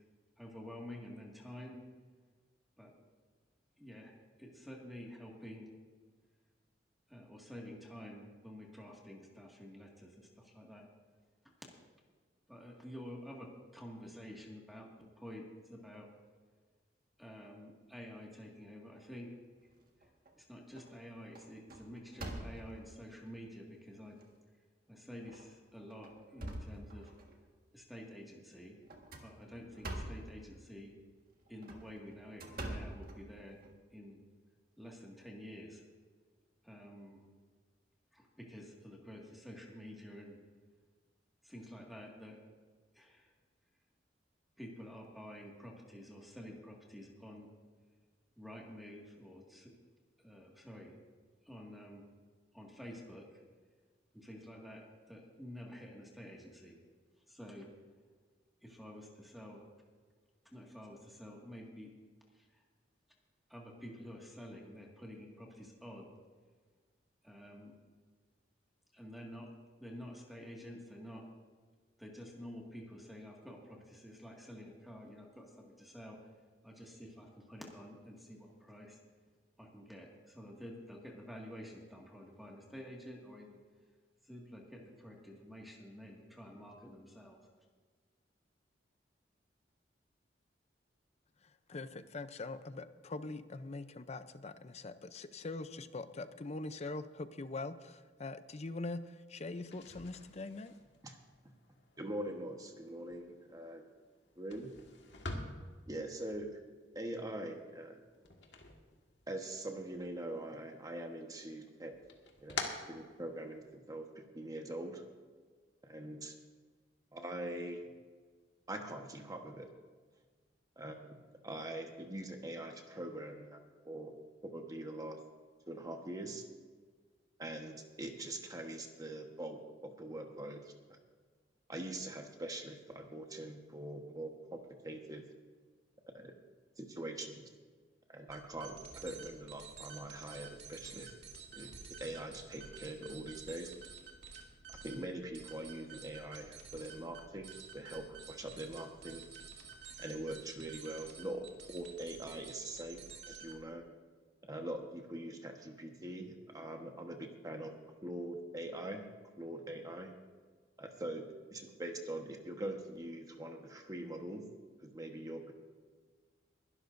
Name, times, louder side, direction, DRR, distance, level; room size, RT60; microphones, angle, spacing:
voice 1, 0.4-1.8 2.8-2.9 3.8-4.1 4.4-5.7 7.1-10.8 12.5-15.4 15.7-16.1 17.2-19.3 20.4-24.2 24.9-27.1 27.7-28.8 29.2-30.9 31.5-33.6 33.9-34.2 34.8-35.8 36.6-37.2 38.1-40.4 41.4-42.4 42.9-43.3 44.6-47.5 48.4-49.7 50.2-51.0 51.4-52.0 52.5-53.2 54.1-56.7 57.3-57.7 58.6-59.6 60.5-61.9 62.3-62.6 63.5-66.2 67.2-67.7 68.9-69.5 69.8-71.2 72.0-76.2 76.6-79.0 79.6-83.6 84.2-87.4, equal, ahead, -2 dB, 1.9 m, -50 dB
sound 1, 19.7-20.3 20.8-21.0 21.3-22.9 23.6-23.7 24.2-24.3 25.2-25.4 25.9-27.3 28.9-30.3 31.5-33.7, right 1 dB, 55° right, 1.7 m, -45 dB
voice 2, 91.7-100.8, left 3 dB, 40° left, 12 dB, 0.6 m, -43 dB
sound 2, 99.6-109.6 109.9-110.8 111.1-113.8, left 3 dB, 75° left, 1.7 m, -48 dB
voice 3, 102.0-103.8 104.4-104.7 105.9-106.6 106.9-108.0 109.3-111.9 112.4-115.0 115.8-116.3 117.1-117.9 118.7-119.7 120.8-121.2 121.4-124.1 124.4-125.2 125.7-126.4 127.4-131.0 131.7-135.2 136.1-136.3 136.8-137.5 138.1-141.1 141.5-141.7 142.0-143.7 144.7-149.2 150.0-153.8 154.5-157.7 158.0-159.1 159.4-160.1 160.8-161.2 161.5-164.4 164.8-165.5, right 1 dB, 20° right, 3 dB, 1.2 m, -43 dB
sound 3, 138.3-153.7, right 6 dB, 70° right, 2.2 m, -51 dB
22.5 x 12.0 x 2.6 m, 1.5 s
head